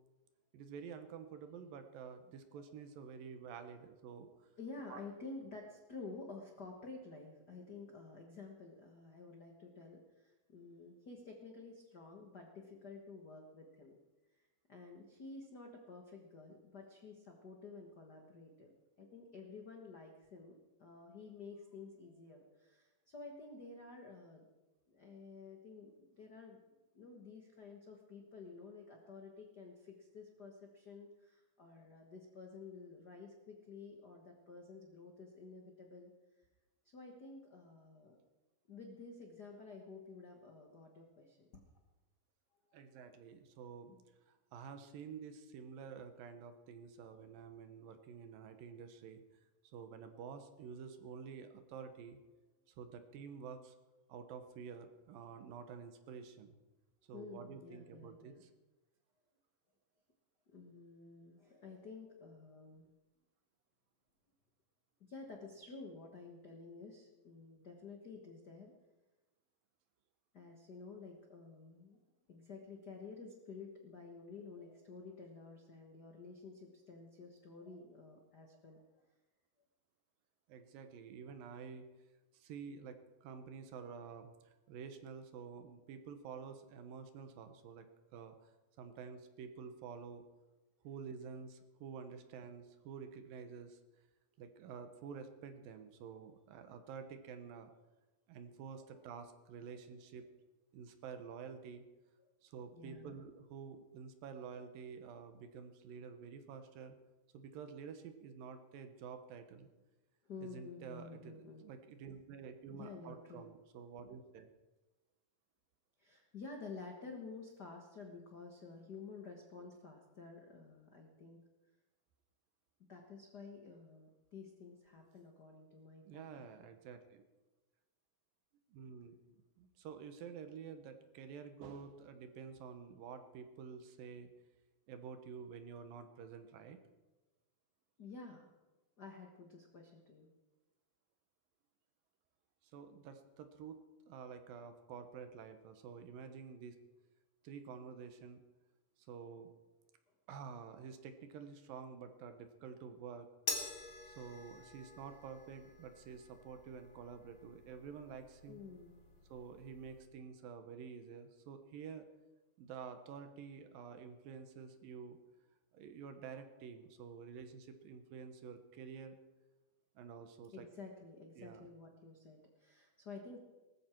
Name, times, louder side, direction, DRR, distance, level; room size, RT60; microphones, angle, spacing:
voice 1, 0.5-4.5 4.9-5.0 42.7-43.9 44.3-49.2 49.7-52.2 52.8-53.7 54.1-56.6 57.1-58.5 80.5-81.9 82.3-87.9 88.1-88.5 88.8-90.2 90.8-93.8 94.4-97.7 98.3-100.3 100.7-101.8 102.4-106.9 107.3-109.7 110.4-114.5 126.1-127.2 128.7-134.3 134.9-136.8 142.6-146.8 147.4-148.4 149.1-149.5 150.3-153.3 154.0-158.6 159.3-162.1 162.6-165.2 165.7-169.2 170.0-170.7 171.4-171.7, right 6 dB, 75° right, 8 dB, 2.7 m, -50 dB
voice 2, 4.6-14.0 14.3-18.7 19.0-24.5 24.9-36.1 36.9-38.2 38.7-41.6 42.7-42.8 43.9-44.0 57.1-58.4 60.5-62.9 65.0-68.7 70.3-72.0 72.3-78.8 98.9-99.0 102.7-103.2 110.2-111.6 112.7-113.4 116.0-121.4 122.9-126.4 138.0-138.5 139.0-140.3 158.5-159.0 170.5-173.4, left 4 dB, 60° left, 1 dB, 1.0 m, -52 dB
sound 1, 153.5-160.0, left 3 dB, 40° left, 2.1 m, -47 dB
19.5 x 14.0 x 4.5 m, 1.1 s
omnidirectional pair, 4.2 m